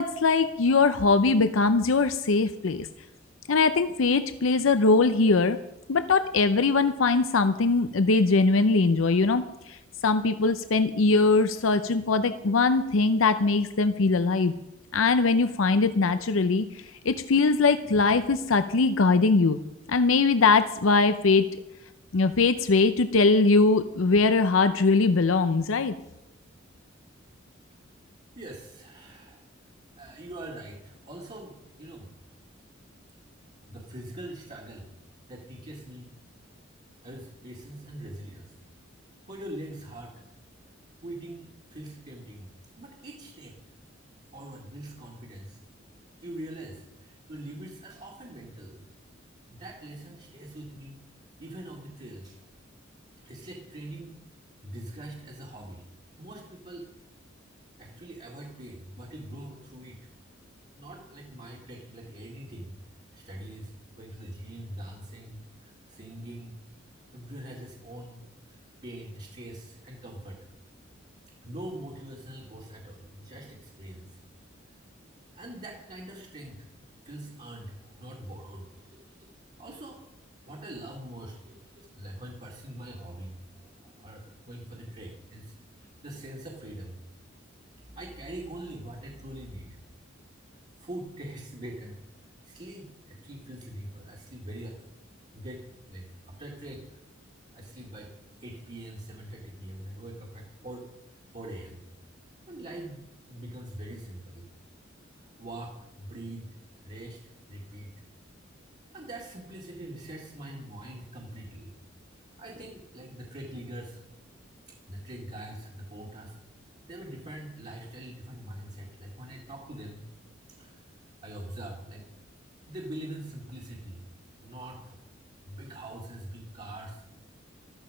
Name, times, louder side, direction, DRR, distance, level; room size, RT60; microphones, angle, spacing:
voice 1, 0.0-2.9 3.5-5.6 5.9-14.5 14.9-19.6 19.9-21.4 22.1-25.9, left 3 dB, 90° left, 10 dB, 0.6 m, -22 dB
voice 2, 28.4-29.4 29.9-32.1 33.7-34.9 35.3-36.1 37.0-38.5 39.3-40.2 41.0-43.6 44.3-45.6 46.2-48.8 49.5-51.1 51.4-52.4 53.2-54.2 54.6-55.8 56.2-56.9 57.8-60.0 60.7-66.6 67.1-68.2 68.5-70.4 71.4-74.2 74.7-74.8 75.3-76.6 77.0-80.0 80.4-87.0 87.7-89.8 90.8-92.0 92.4-94.9 95.3-97.0 97.5-100.9 101.3-101.8 102.5-103.0 103.3-104.5 105.4-106.5 106.8-107.2 107.5-107.9 108.9-111.7 112.1-114.0 114.7-116.3 116.9-120.0 120.6-120.8 121.2-122.1 122.7-124.1 124.4-125.0 125.5-127.0, right 1 dB, 35° right, -2 dB, 2.2 m, -43 dB
14.0 x 13.5 x 5.1 m, 0.91 s
head